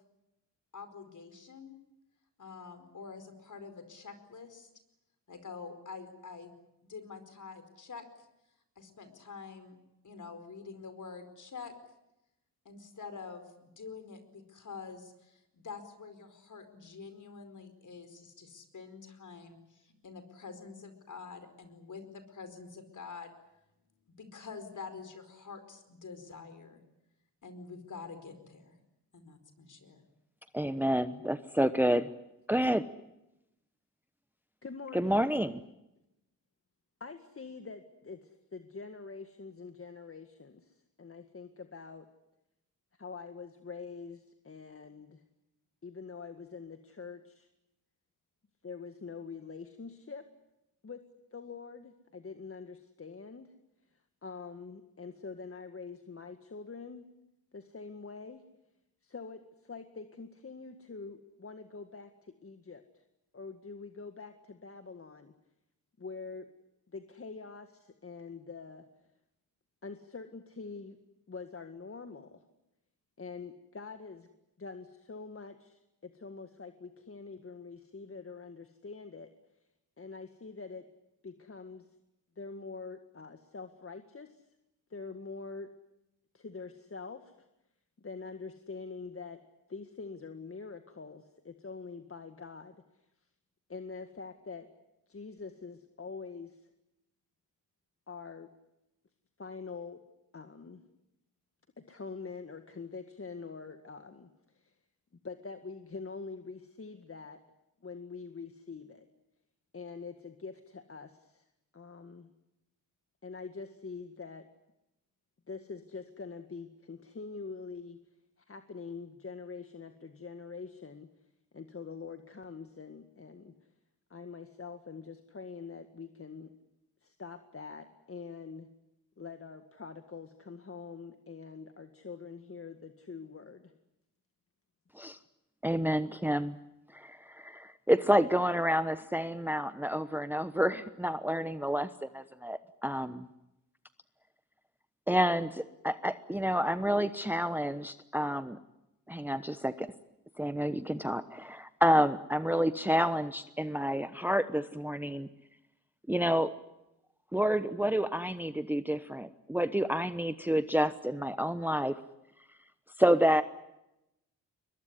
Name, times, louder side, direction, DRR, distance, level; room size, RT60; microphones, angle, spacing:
voice 1, 0.7-1.8 2.4-4.7 5.3-6.5 6.9-8.3 8.8-9.8 10.0-11.8 12.6-23.3 24.2-26.8 27.4-28.8 29.1-30.0, left 5 dB, 50° left, 9 dB, 4.9 m, -47 dB
voice 2, 30.5-32.1 32.5-32.8 34.9-35.6 134.9-135.2 135.6-136.6 136.9-143.2 145.1-148.6 149.1-149.9 150.4-155.3 156.1-156.5 157.3-162.0 163.0-163.4, equal, 5° right, 12 dB, 1.0 m, -29 dB
voice 3, 34.6-35.3 37.0-42.1 43.0-45.2 45.8-47.5 48.6-50.3 50.8-51.0 51.3-53.5 54.2-57.1 57.5-58.4 59.0-63.0 63.3-65.3 66.0-66.5 66.9-68.9 69.8-71.0 71.3-72.4 73.2-74.3 74.6-79.3 80.0-80.9 81.2-81.9 82.4-84.4 84.9-85.7 86.3-87.3 88.0-89.4 89.7-92.8 93.7-94.7 95.1-96.7 98.1-98.5 99.4-100.0 100.3-100.8 101.8-104.7 105.2-107.4 107.8-109.1 109.7-111.4 111.7-112.3 113.2-114.5 115.5-118.0 118.5-121.1 121.5-123.5 124.1-126.5 127.0-128.7 129.2-133.7, left 4 dB, 35° left, 7 dB, 1.9 m, -45 dB
22.5 x 22.0 x 10.0 m, 0.90 s
cardioid pair, 65°, 38 cm